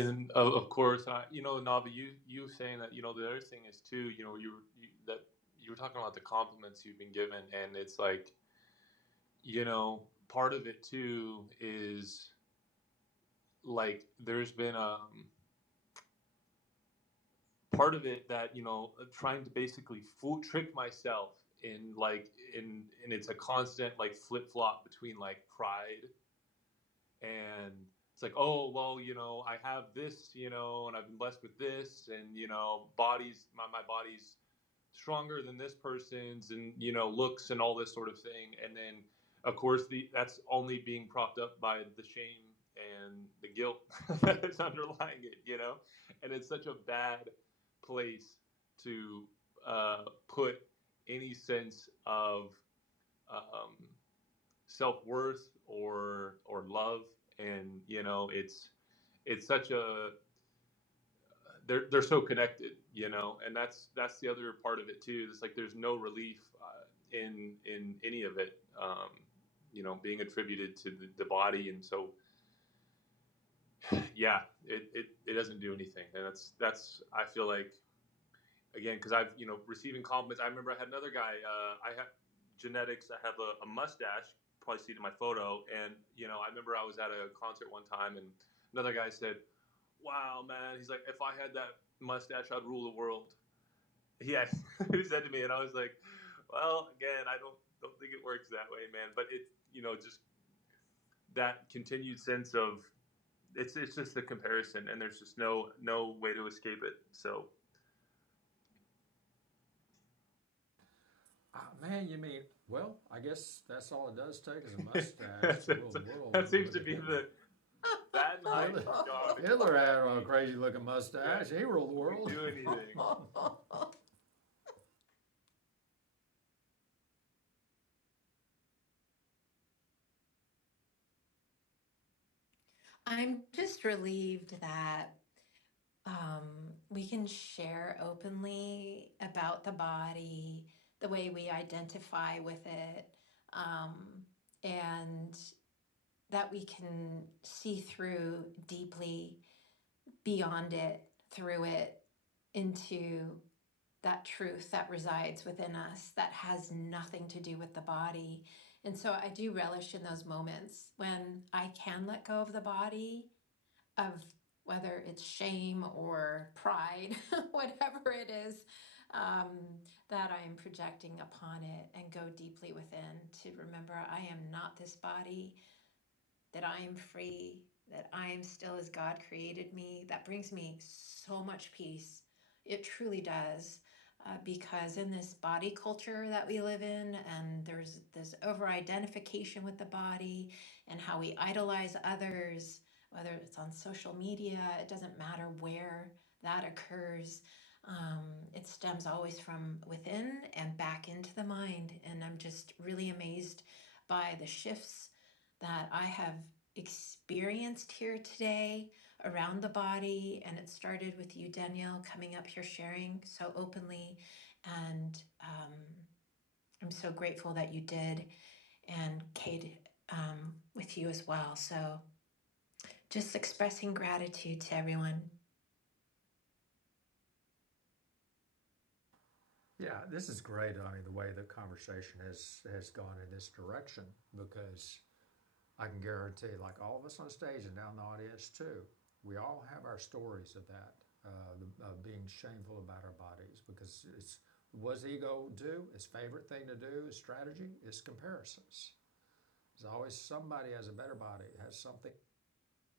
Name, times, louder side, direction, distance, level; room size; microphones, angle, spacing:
voice 1, 0.0-5.2 5.6-8.2 9.4-10.0 10.3-12.3 13.6-15.2 17.7-21.3 21.6-24.7 25.0-26.0 27.2-27.9 28.2-34.3 34.9-39.0 39.4-42.5 42.8-47.2 47.9-48.3 48.8-49.2 49.6-50.5 51.1-52.5 53.3-53.9 54.7-57.0 57.4-58.7 59.3-60.1 61.5-66.3 66.6-66.8 67.1-68.5 68.7-69.1 69.7-72.1 73.8-77.6 78.7-82.1 82.6-84.2 84.7-88.3 88.7-89.4 90.0-91.7 92.0-93.3 94.2-97.5 97.8-99.4 99.7-100.2 101.4-102.8 103.5-107.5 114.9-115.0 115.4-115.8 116.3-117.2 118.1-118.7 119.1-119.3 119.8-119.9 121.2-121.4 122.3-122.9, left 2 dB, 15° left, 0.6 m, -38 dB
voice 2, 111.5-117.2 118.5-118.9 119.4-122.7 123.4-123.5 229.8-235.0 235.8-238.9 239.2-240.9 241.2-244.4 244.7-248.9 249.8-252.1, right 5 dB, 90° right, 0.6 m, -40 dB
voice 3, 117.8-119.4 122.6-123.9 124.7-124.8 132.8-135.1 136.0-140.6 141.0-143.1 143.5-144.2 144.6-145.5 146.3-149.6 150.2-151.0 151.3-151.9 152.5-153.4 154.0-163.3 164.0-164.3 164.7-175.8 176.5-177.6 177.9-182.2 182.7-192.8 193.1-196.1 196.4-205.1 205.6-206.4 206.8-216.1 216.8-219.8 220.1-222.0 222.8-225.3, left 4 dB, 55° left, 0.7 m, -40 dB
5.7 x 5.4 x 3.6 m
head